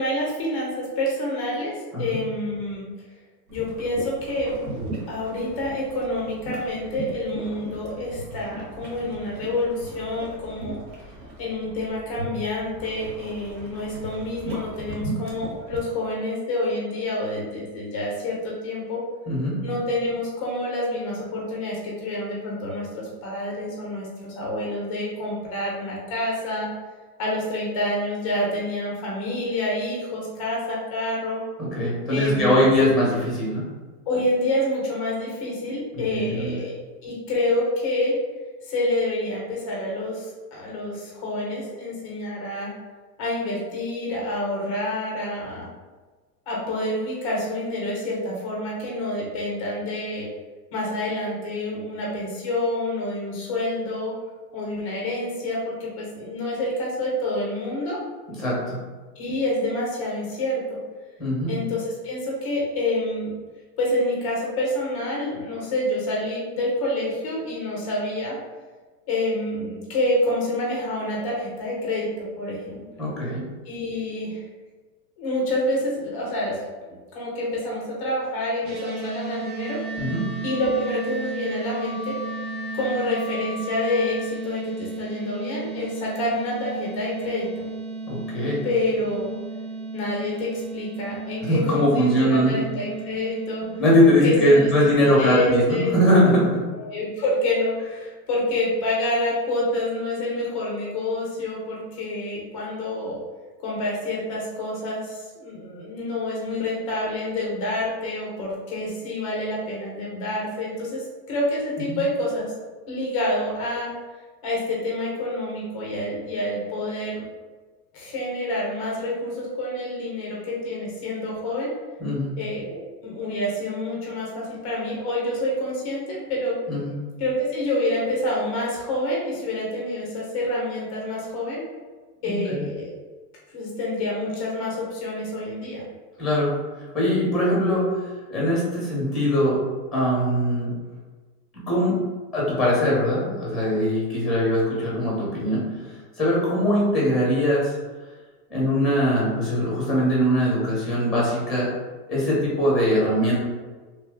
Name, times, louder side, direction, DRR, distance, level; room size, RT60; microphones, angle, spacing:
voice 1, 0.0-2.9 3.5-4.5 5.1-19.0 19.6-26.7 27.2-31.4 32.1-32.8 34.1-38.1 38.6-42.7 43.2-45.7 46.5-50.3 50.7-54.1 54.5-58.0 59.2-60.6 61.5-63.3 63.8-68.4 69.1-72.8 73.7-74.4 75.2-76.6 76.9-79.8 80.4-82.2 82.7-87.7 88.6-89.3 89.9-93.7 94.2-95.9 96.7-103.2 103.6-112.5 112.9-113.9 114.4-117.2 117.9-121.7 122.4-126.6 127.2-131.6 132.2-132.9 133.5-135.8, left 1 dB, 25° left, -3 dB, 0.4 m, -27 dB
sound 1, 3.5-15.8, right 2 dB, 80° right, 1.2 m, -37 dB
voice 2, 19.3-19.6 31.6-33.6 35.9-36.6 58.4-58.8 61.2-61.5 73.0-73.4 80.0-80.3 88.1-88.6 91.4-92.6 93.8-96.6 111.9-112.0 122.0-122.3 126.7-127.0 132.2-132.6 136.2-136.5 136.9-137.9 138.3-139.6 139.9-140.7 141.5-142.0 142.3-145.6 146.2-147.7 148.5-151.7 152.1-153.4, equal, ahead, -5 dB, 0.7 m, -21 dB
sound 2, 78.6-94.9, right 3 dB, 55° right, 1.4 m, -34 dB
Car / Alarm, 78.9-84.4, left 1 dB, 30° right, 0.6 m, -38 dB
3.1 x 2.2 x 3.5 m, 1.3 s
supercardioid pair, 155°, 49 cm